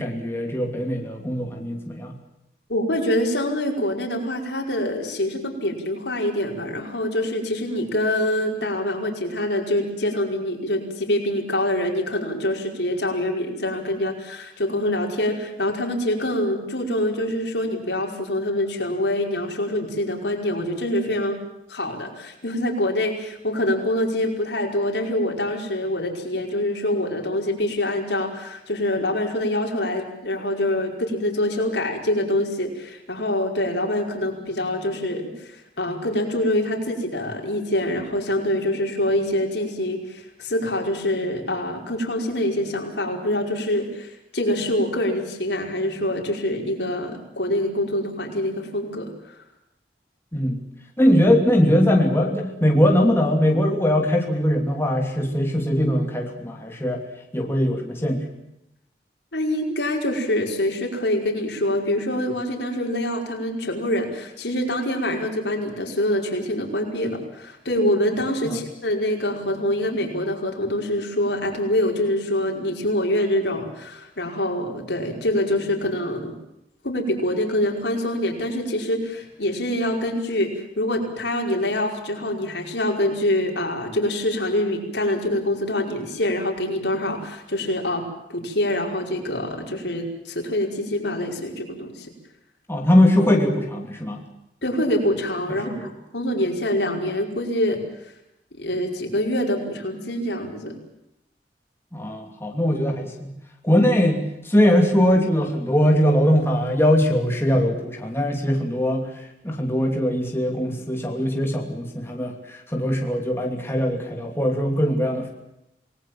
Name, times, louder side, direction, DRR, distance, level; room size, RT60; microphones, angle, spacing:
voice 1, 0.0-2.2 50.3-50.6 51.0-57.0 57.3-58.2 68.4-68.6 92.7-94.2 95.5-95.9 101.9-103.3 103.6-115.3, equal, 15° left, 1 dB, 2.9 m, -21 dB
voice 2, 2.7-21.4 21.7-49.4 59.3-76.3 76.8-88.0 88.3-92.1 94.6-97.8 98.5-100.8, left 1 dB, 75° left, 1 dB, 5.2 m, -25 dB
27.5 x 19.5 x 7.6 m, 0.84 s
head